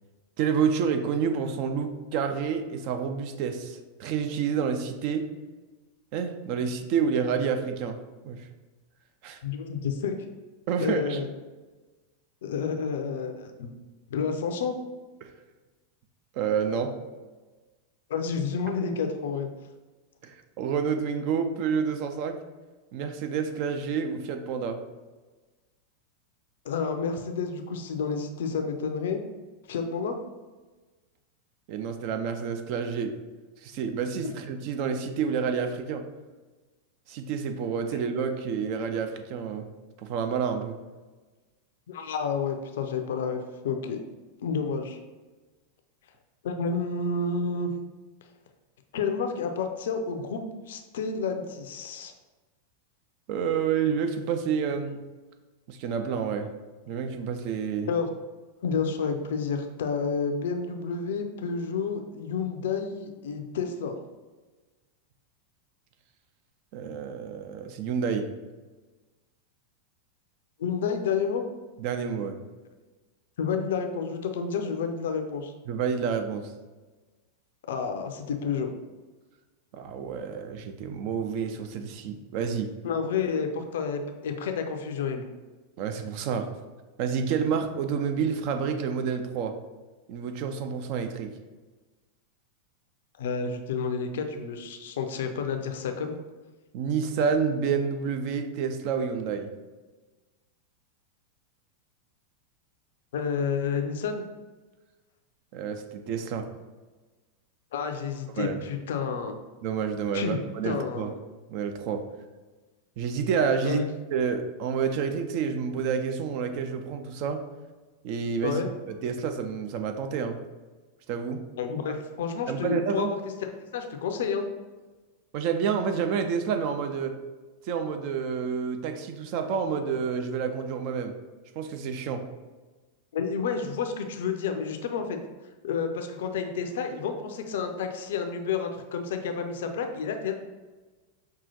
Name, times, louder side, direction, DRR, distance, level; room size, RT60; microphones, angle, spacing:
voice 1, 0.4-5.2 6.1-8.0 8.2-8.5 9.2-9.4 10.7-11.2 15.2-15.3 16.3-16.9 20.2-22.4 22.9-24.8 31.7-33.1 33.6-36.0 37.1-39.7 40.0-40.8 53.3-55.0 55.7-56.5 56.9-57.9 66.7-68.3 71.8-72.4 75.7-76.5 79.7-82.7 85.8-86.5 87.0-89.6 90.1-91.3 96.7-99.5 105.5-106.5 108.4-108.6 109.6-111.1 111.5-112.0 113.0-113.8 114.1-117.4 118.0-118.6 118.9-120.4 121.1-121.4 122.5-123.1 125.3-127.1 127.6-131.1 131.6-132.2, right 6 dB, 45° right, 6 dB, 0.4 m, -29 dB
voice 2, 9.4-10.1 10.8-11.3 12.4-13.7 14.1-14.7 18.1-19.5 26.6-29.2 29.7-30.2 37.9-38.0 41.9-44.0 44.4-45.0 46.4-47.7 48.9-52.1 57.9-58.1 58.6-63.9 70.6-71.4 73.4-75.5 77.7-78.7 82.8-85.3 93.2-96.2 103.1-104.2 107.7-109.4 110.1-111.2 113.6-113.8 118.4-118.7 121.6-123.2 123.7-124.4 133.1-135.2 135.6-140.3, left 5 dB, 60° left, 6 dB, 0.4 m, -30 dB
5.5 x 2.4 x 2.7 m, 1.2 s
figure-of-eight pair, 90°, 0 cm